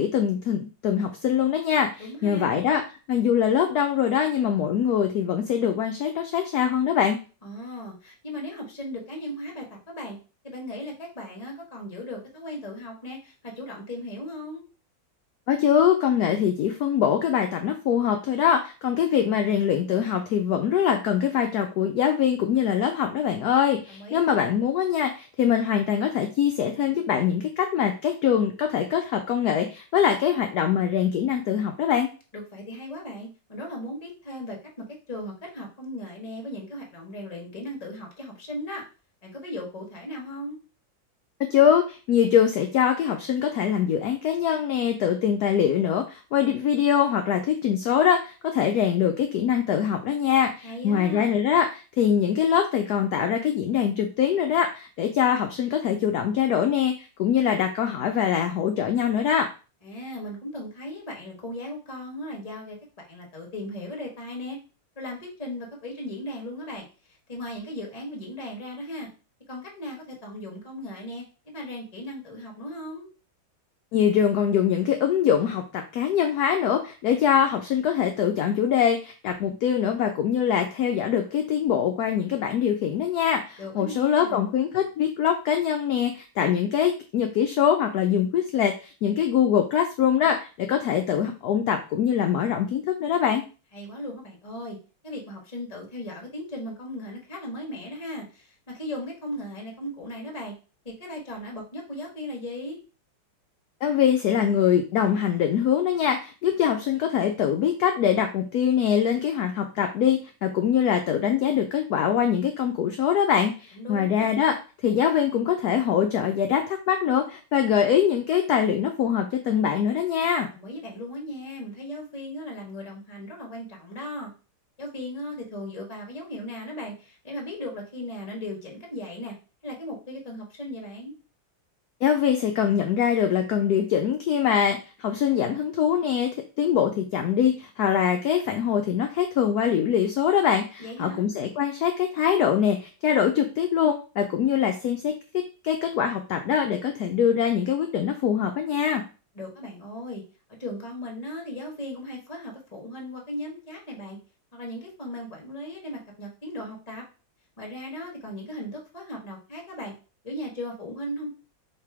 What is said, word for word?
từng, từng từng học sinh luôn đó nha. Nhờ vậy đó, mặc dù là lớp đông rồi đó nhưng mà mỗi người thì vẫn sẽ được quan sát nó sát sao hơn đó bạn. Ờ, nhưng mà nếu học sinh được cá nhân hóa bài tập các bạn, thì bạn nghĩ là các bạn á, có còn giữ được cái thói quen tự học nè và chủ động tìm hiểu không? Có chứ, công nghệ thì chỉ phân bổ cái bài tập nó phù hợp thôi đó. Còn cái việc mà rèn luyện tự học thì vẫn rất là cần cái vai trò của giáo viên cũng như là lớp học đó bạn ơi. Đồng Nếu ý. mà bạn muốn á nha, thì mình hoàn toàn có thể chia sẻ thêm giúp bạn những cái cách mà các trường có thể kết hợp công nghệ với lại cái hoạt động mà rèn kỹ năng tự học đó bạn. Được vậy thì hay quá bạn. Mình rất là muốn biết thêm về cách mà các trường họ kết hợp công nghệ nè với những cái hoạt động rèn luyện kỹ năng tự học cho học sinh đó. Bạn có ví dụ cụ thể nào không? Có chứ, nhiều trường sẽ cho cái học sinh có thể làm dự án cá nhân nè, tự tìm tài liệu nữa, quay đi- video hoặc là thuyết trình số đó, có thể rèn được cái kỹ năng tự học đó nha. Hay Ngoài ra á. nữa đó, thì những cái lớp thì còn tạo ra cái diễn đàn trực tuyến nữa đó, để cho học sinh có thể chủ động trao đổi nè, cũng như là đặt câu hỏi và là hỗ trợ nhau nữa đó. À, mình cũng từng thấy với bạn là cô giáo của con á, là giao cho các bạn là tự tìm hiểu cái đề tài nè, rồi làm thuyết trình và góp ý trên diễn đàn luôn đó bạn. Thì ngoài những cái dự án và diễn đàn ra đó ha, thì còn cách nào có thể tận dụng công nghệ nè để mà rèn kỹ năng tự học nữa không? Nhiều trường còn dùng những cái ứng dụng học tập cá nhân hóa nữa để cho học sinh có thể tự chọn chủ đề, đặt mục tiêu nữa và cũng như là theo dõi được cái tiến bộ qua những cái bảng điều khiển đó nha. Được đó Một số lớp nha. còn khuyến khích viết blog cá nhân nè, tạo những cái nhật ký số hoặc là dùng Quizlet, những cái Google Classroom đó để có thể tự ôn tập cũng như là mở rộng kiến thức nữa đó bạn. Hay quá luôn các bạn ơi. Cái việc mà học sinh tự theo dõi cái tiến trình bằng công nghệ nó khá là mới mẻ đó ha. Mà khi dùng cái công nghệ này, công cụ này đó bạn, thì cái vai trò nổi bật nhất của giáo viên là gì? Giáo viên sẽ là người đồng hành định hướng đó nha, giúp cho học sinh có thể tự biết cách để đặt mục tiêu nè, lên kế hoạch học tập đi và cũng như là tự đánh giá được kết quả qua những cái công cụ số đó bạn. Cũng Ngoài đúng. ra đó thì giáo viên cũng có thể hỗ trợ giải đáp thắc mắc nữa và gợi ý những cái tài liệu nó phù hợp cho từng bạn nữa đó nha. Đồng ý với bạn luôn á nha. Mình thấy giáo viên á là làm người đồng hành rất là quan trọng đó. Giáo viên á thì thường dựa vào cái dấu hiệu nào đó bạn để mà biết được là khi nào nên điều chỉnh cách dạy nè, hay là cái mục tiêu cho từng học sinh vậy bạn? Giáo viên sẽ cần nhận ra được là cần điều chỉnh khi mà học sinh giảm hứng thú nè, th- tiến bộ thì chậm đi hoặc là cái phản hồi thì nó khác thường qua dữ liệu số đó bạn. Vậy Họ hả? cũng sẽ quan sát cái thái độ nè, trao đổi trực tiếp luôn và cũng như là xem xét cái, cái kết quả học tập đó để có thể đưa ra những cái quyết định nó phù hợp đó nha. Được các bạn ơi. Ở trường con mình á thì giáo viên cũng hay phối hợp với phụ huynh qua cái nhóm chat này bạn, hoặc là những cái phần mềm quản lý để mà cập nhật tiến độ học tập. Ngoài ra đó thì còn những cái hình thức phối hợp nào khác các bạn giữa nhà trường và phụ huynh không?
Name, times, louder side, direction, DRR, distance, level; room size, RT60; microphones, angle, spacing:
voice 1, 0.0-2.8 3.1-7.2 15.5-32.1 41.5-59.5 73.9-93.4 103.8-114.5 114.8-120.5 132.0-136.3 136.6-145.1 145.6-149.0, left 9 dB, 75° left, 4 dB, 0.9 m, -23 dB
voice 2, 2.0-2.7 7.4-10.2 10.4-14.6 23.9-24.2 32.3-38.8 39.2-40.6 50.6-51.4 59.8-64.6 65.0-66.8 67.3-69.1 69.5-71.2 71.5-73.1 83.6-84.5 93.7-94.8 95.0-100.5 100.8-102.8 113.7-114.3 120.5-124.3 124.8-129.3 129.6-131.1 140.8-141.3 149.3-150.2 150.6-154.2 154.5-157.0 157.6-159.9 160.2-161.3, left 1 dB, 25° left, 0 dB, 1.1 m, -37 dB
3.3 x 2.8 x 4.6 m, 0.34 s
omnidirectional pair, 2.1 m